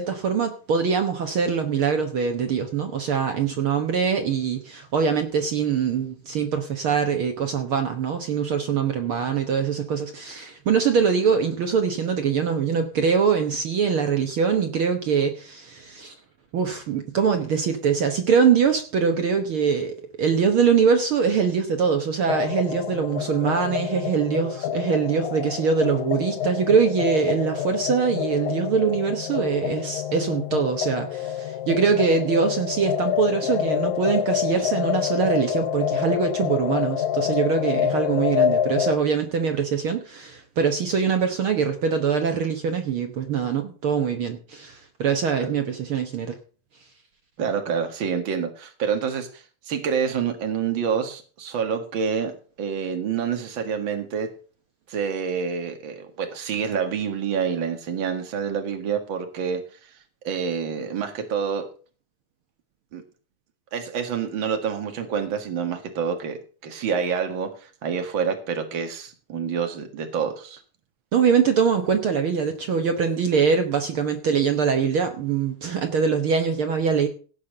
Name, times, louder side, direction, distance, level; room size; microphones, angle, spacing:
voice 1, 0.0-16.1 16.5-46.4 71.1-77.1, right 6 dB, 60° right, 1.4 m, -23 dB
sound 1, 22.3-39.0, left 10 dB, 75° left, 2.1 m, -27 dB
voice 2, 47.4-54.3 54.9-59.6 60.2-61.6 62.9-63.0 63.7-70.6, right 6 dB, 45° right, 2.2 m, -27 dB
16.5 x 5.7 x 6.6 m
omnidirectional pair, 3.6 m